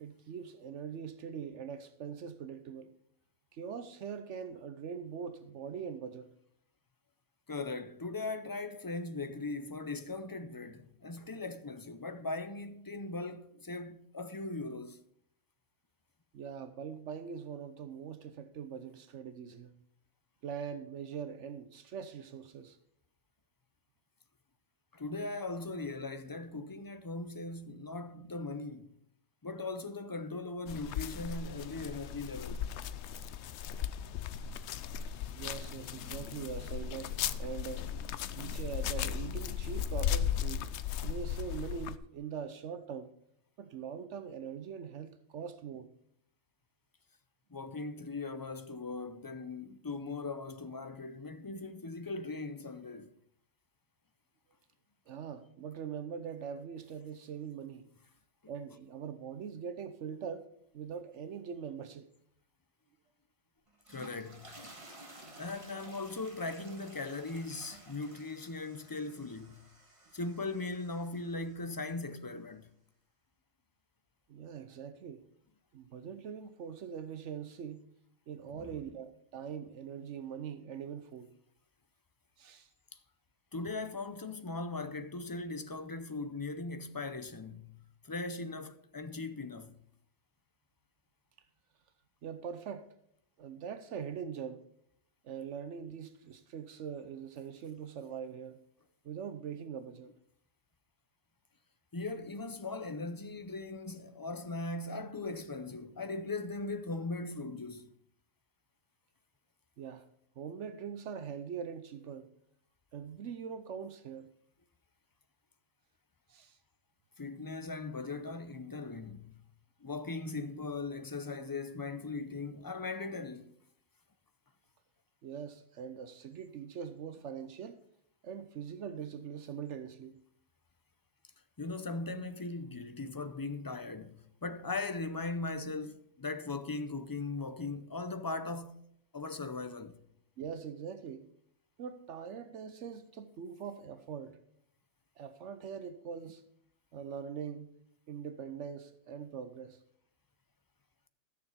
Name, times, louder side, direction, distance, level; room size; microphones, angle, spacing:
voice 1, 0.0-2.9 3.5-6.3 16.3-19.7 20.4-22.8 35.3-37.9 38.3-40.7 41.0-43.1 43.6-45.9 55.1-57.8 58.5-60.5 60.7-62.1 74.3-75.3 75.7-77.9 78.3-81.3 82.4-82.7 92.2-92.9 93.4-94.7 95.2-98.6 99.0-100.1 109.8-110.1 110.4-112.3 112.9-114.3 116.3-116.6 125.2-127.8 128.2-130.2 140.4-141.3 141.8-144.4 145.2-146.4 146.9-147.8 148.1-149.8, right 7 dB, 80° right, 1.1 m, -42 dB
voice 2, 7.5-15.0 24.9-29.0 29.4-32.7 47.5-53.1 63.9-64.7 65.4-69.6 70.1-72.7 78.5-78.7 82.9-83.0 83.5-87.7 88.0-89.8 101.9-108.0 117.2-119.3 119.8-123.6 131.6-138.8 139.1-140.0, left 3 dB, 30° left, 0.4 m, -39 dB
sound 1, 30.7-42.0, left 9 dB, 75° left, 0.9 m, -36 dB
sound 2, 63.7-72.0, right 1 dB, 25° right, 1.8 m, -54 dB
13.0 x 6.8 x 5.7 m
omnidirectional pair, 1.2 m